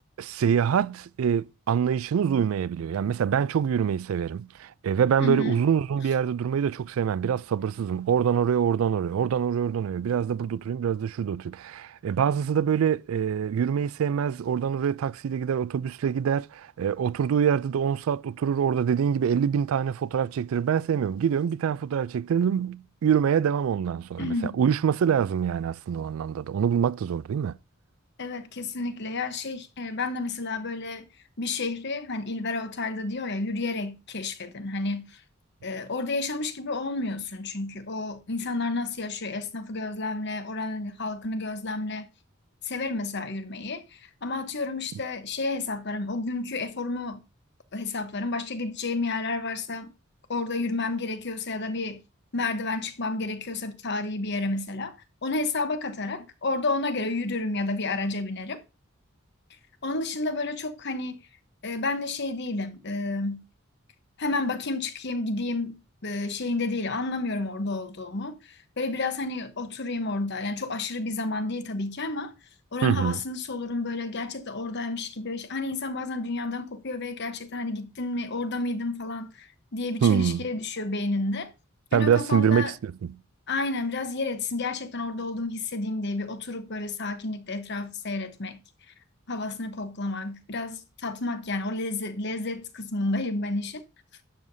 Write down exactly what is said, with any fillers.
seyahat e, anlayışınız uymayabiliyor. Yani mesela ben çok yürümeyi severim. E, ve Hı ben böyle hı. uzun uzun bir yerde durmayı da çok sevmem. Biraz sabırsızım. Oradan oraya, oradan oraya, oradan oraya, oradan oraya. Biraz da burada oturayım, biraz da şurada oturayım. E, bazısı da böyle e, yürümeyi sevmez. Oradan oraya taksiyle gider, otobüsle gider. E, oturduğu yerde de on saat oturur. Orada dediğin gibi elli bin tane fotoğraf çektirir. Ben sevmiyorum. Gidiyorum bir tane fotoğraf çektirdim. Yürümeye devam ondan sonra. Mesela uyuşması lazım yani aslında o anlamda da. Onu bulmak da zor değil mi? Evet, kesinlikle. Ya şey e, ben de mesela böyle bir şehri, hani Ilvera Otel'de diyor ya, yürüyerek keşfedin. Hani e, orada yaşamış gibi olmuyorsun, çünkü o insanlar nasıl yaşıyor, esnafı gözlemle, oranın halkını gözlemle. Severim mesela yürümeyi. Ama atıyorum işte şey hesaplarım, o günkü eforumu hesaplarım. Başka gideceğim yerler varsa, orada yürümem gerekiyorsa ya da bir merdiven çıkmam gerekiyorsa bir tarihi bir yere mesela. Onu hesaba katarak orada ona göre yürürüm ya da bir araca binerim. Onun dışında böyle çok hani e, ben de şey değilim. E, hemen bakayım çıkayım gideyim e, şeyinde değil. Anlamıyorum orada olduğumu. Böyle biraz hani oturayım orada. Yani çok aşırı bir zaman değil tabii ki, ama Hı oranın hı. havasını solurum, böyle gerçekten oradaymış gibi. Hani insan bazen dünyadan kopuyor ve gerçekten hani gittin mi, orada mıydın falan diye bir Hmm. çelişkiye düşüyor beyninde. Sen Hani o biraz sindirmek kafamda istiyorsun. aynen biraz yer etsin, gerçekten orada olduğumu hissedeyim diye bir oturup böyle sakinlikle etrafı seyretmek, havasını koklamak, biraz tatmak, yani o lezzet, lezzet kısmındayım ben işin.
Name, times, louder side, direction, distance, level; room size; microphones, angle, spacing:
voice 1, 0.2-27.6 72.8-73.2 80.0-80.5 81.9-82.7, right 7 dB, 90° right, 0.3 m, -25 dB
voice 2, 5.2-5.6 24.2-24.6 28.2-31.1 31.4-35.2 35.6-42.1 42.6-47.2 47.7-49.9 50.3-52.0 52.3-55.0 55.2-58.6 59.8-61.2 61.6-63.4 64.2-72.3 72.7-81.5 81.9-82.7 83.5-88.6 89.3-93.8, left 3 dB, 55° left, 1.0 m, -31 dB
11.0 x 7.3 x 2.7 m
head